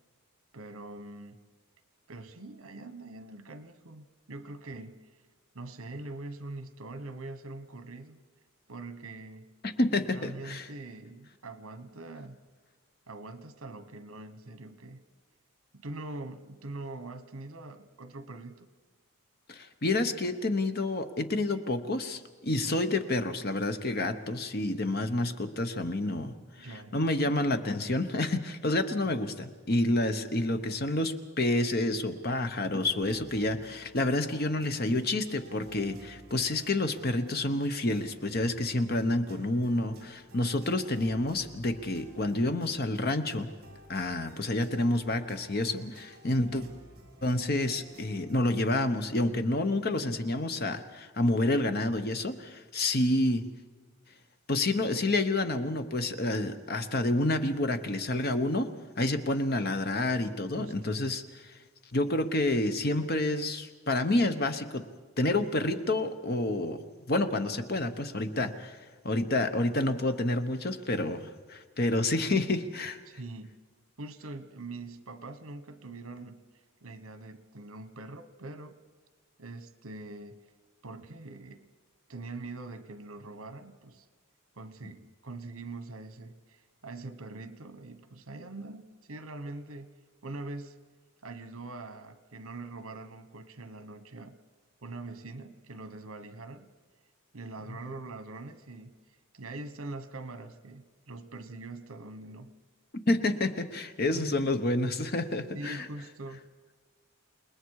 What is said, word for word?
Pero, pero sí, ahí anda, ahí anda el canijo. Yo creo que, no sé, le voy a hacer una historia, le voy a hacer un corrido, porque realmente aguanta, aguanta hasta lo que no, en serio que. ¿Tú no, tú no has tenido a otro perrito? Vieras que he tenido, he tenido pocos y soy de perros. La verdad es que gatos y demás mascotas a mí no, no Ya. me llaman la atención. Los gatos no me gustan. Y las, y lo que son los peces o pájaros o eso que ya, la verdad es que yo no les hallo chiste porque, pues es que los perritos son muy fieles. Pues ya ves que siempre andan con uno. Nosotros teníamos de que cuando íbamos al rancho, ah, pues allá tenemos vacas y eso. Entonces entonces, eh, nos lo llevábamos y aunque no, nunca los enseñamos a, a mover el ganado y eso, sí, pues sí, no, sí le ayudan a uno, pues eh, hasta de una víbora que le salga a uno, ahí se ponen a ladrar y todo. Entonces, yo creo que siempre es, para mí es básico tener un perrito o, bueno, cuando se pueda, pues ahorita, ahorita, ahorita no puedo tener muchos, pero, pero sí. Sí, justo mis papás nunca tuvieron la idea de tener un perro, pero este, porque tenían miedo de que lo robaran, pues consi- conseguimos a ese, a ese perrito y pues ahí anda. Sí, realmente una vez ayudó a que no le robaran un coche en la noche a una vecina, que lo desvalijaran, le ladró a los ladrones y, y ahí están las cámaras que los persiguió hasta donde no. Esos son los buenos. Sí, justo.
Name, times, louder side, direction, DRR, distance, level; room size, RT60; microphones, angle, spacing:
voice 1, 0.5-1.5 2.1-5.1 5.5-8.2 8.7-9.5 10.1-12.4 13.1-15.0 15.7-18.7 26.6-27.0 46.3-46.8 60.6-61.0 73.1-73.6 74.0-76.4 76.8-78.8 79.4-80.4 80.8-81.7 82.1-84.1 84.5-89.9 90.2-90.7 91.2-94.4 94.8-96.7 97.3-99.0 99.3-102.5 104.1-104.5 105.5-106.4, right 2 dB, 75° right, 11 dB, 1.3 m, -43 dB
voice 2, 9.8-10.7 19.5-43.5 43.9-46.6 47.2-53.4 54.5-58.7 59.0-61.5 61.9-64.8 65.2-66.8 67.1-68.8 69.0-73.0 103.1-105.9, left 2 dB, 45° left, 8 dB, 1.1 m, -29 dB
sound 1, 33.0-48.4, right 1 dB, 45° right, 3.6 m, -54 dB
29.0 x 20.0 x 4.8 m, 1.4 s
head